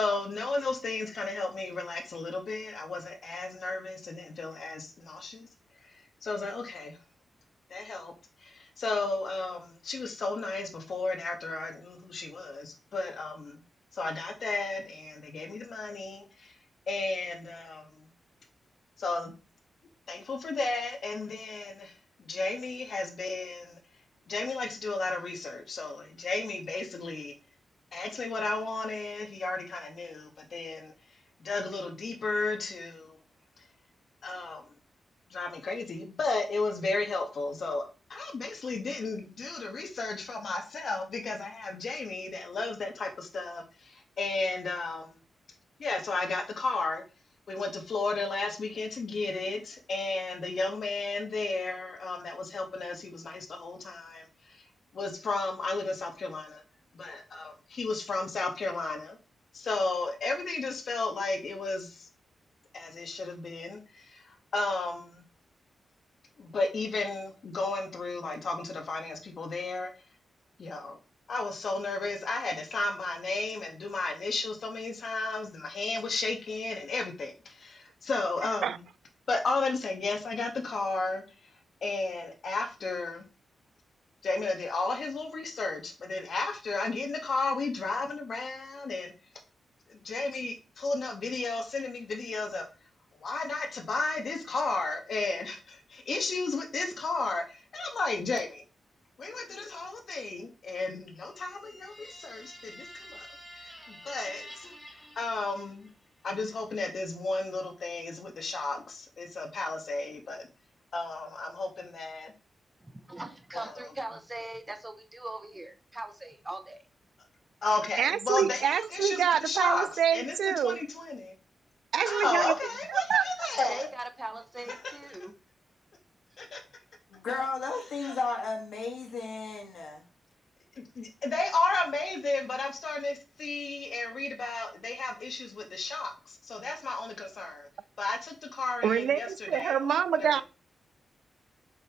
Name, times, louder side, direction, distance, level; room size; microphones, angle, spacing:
voice 1, 0.0-5.5 5.8-7.0 7.7-8.1 8.4-13.6 13.9-16.6 16.9-18.0 19.0-19.3 20.1-23.8 24.3-27.3 27.9-30.9 31.4-33.2 33.6-33.7 34.2-34.7 35.3-37.8 38.1-45.2 45.8-47.0 47.5-54.7 54.9-56.6 56.9-59.2 59.5-62.1 62.7-65.2 66.4-69.9 70.6-71.0 71.3-78.8 79.3-81.2 81.8-83.3 84.2-89.1 89.9-92.6 93.2-98.6 99.2-103.3 103.5-104.7 105.1-105.9 106.2-110.5 110.9-112.3 113.5-113.8 117.6-119.9 120.1-121.3 122.0-123.9 124.8-125.0 126.4-126.6 128.0-128.1 130.7-137.7 138.0-139.9 140.3-140.4, left 3 dB, 55° left, 1.7 m, -33 dB
sound 1, 101.3-106.0, equal, 5° left, 1.8 m, -49 dB
voice 2, 112.8-116.8 123.5-125.3, right 1 dB, 15° right, 0.7 m, -40 dB
voice 3, 118.0-120.8 121.9-122.5 122.9-123.5 138.8-140.4, right 8 dB, 80° right, 0.4 m, -27 dB
voice 4, 127.1-130.0, left 4 dB, 70° left, 2.0 m, -34 dB
7.5 x 5.5 x 3.2 m
wide cardioid pair, 120°, 0 cm